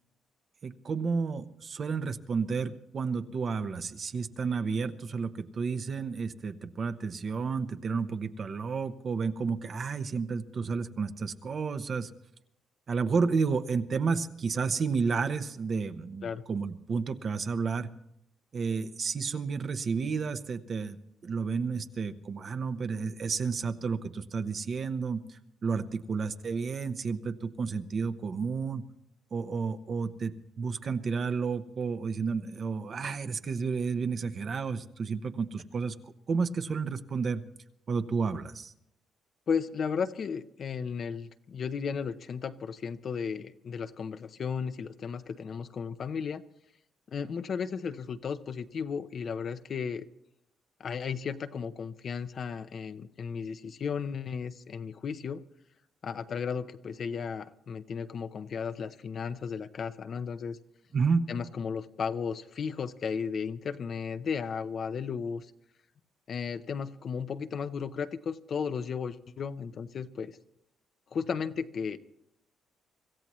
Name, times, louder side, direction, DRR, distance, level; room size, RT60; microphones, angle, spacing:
voice 1, 0.6-12.1 12.9-17.9 18.5-21.0 21.2-28.8 29.3-35.9 36.3-37.4 37.9-38.7 60.9-61.3, right 5 dB, 40° right, 9 dB, 0.8 m, -31 dB
voice 2, 39.5-46.4 47.1-50.1 50.8-55.4 56.0-60.6 61.3-65.5 66.3-70.4 71.1-72.0, left 6 dB, 45° left, 11 dB, 0.7 m, -34 dB
25.5 x 15.0 x 3.1 m, 0.78 s
cardioid pair, 145°, 0 cm